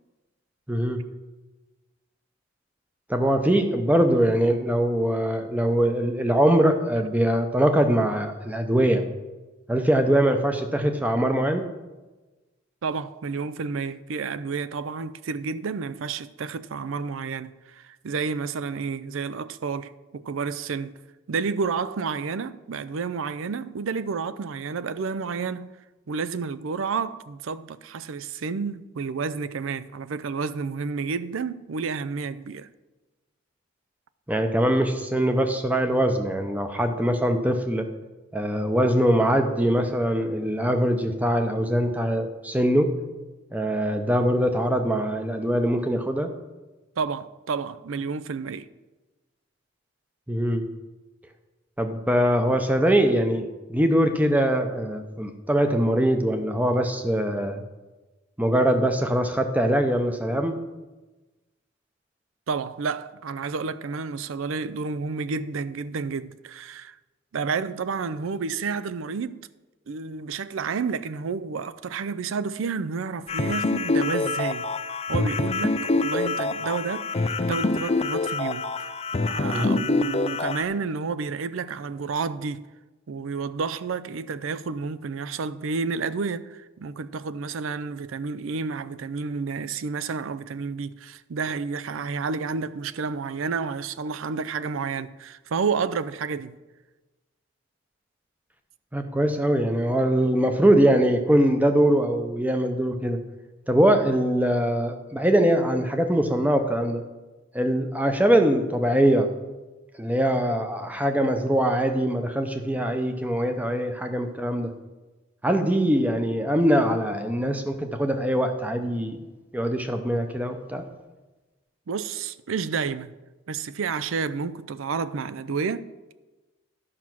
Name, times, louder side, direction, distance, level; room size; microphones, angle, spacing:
voice 1, 0.7-1.0 3.1-9.0 9.7-11.7 34.3-37.9 38.3-42.9 43.5-46.3 50.3-50.7 51.8-57.6 58.4-60.6 79.5-79.8 98.9-103.2 103.7-107.0 107.5-109.3 110.0-114.7 115.4-119.2 119.5-120.8, right 1 dB, 10° right, 0.7 m, -22 dB
voice 2, 12.8-21.0 21.3-25.7 26.1-32.7 47.0-48.7 62.5-67.0 67.3-69.4 69.9-78.9 79.3-82.7 83.1-96.6 121.9-123.1 123.5-126.1, right 5 dB, 75° right, 0.4 m, -30 dB
sound 1, 73.3-80.6, left 3 dB, 30° left, 0.4 m, -26 dB
11.5 x 5.8 x 6.1 m
head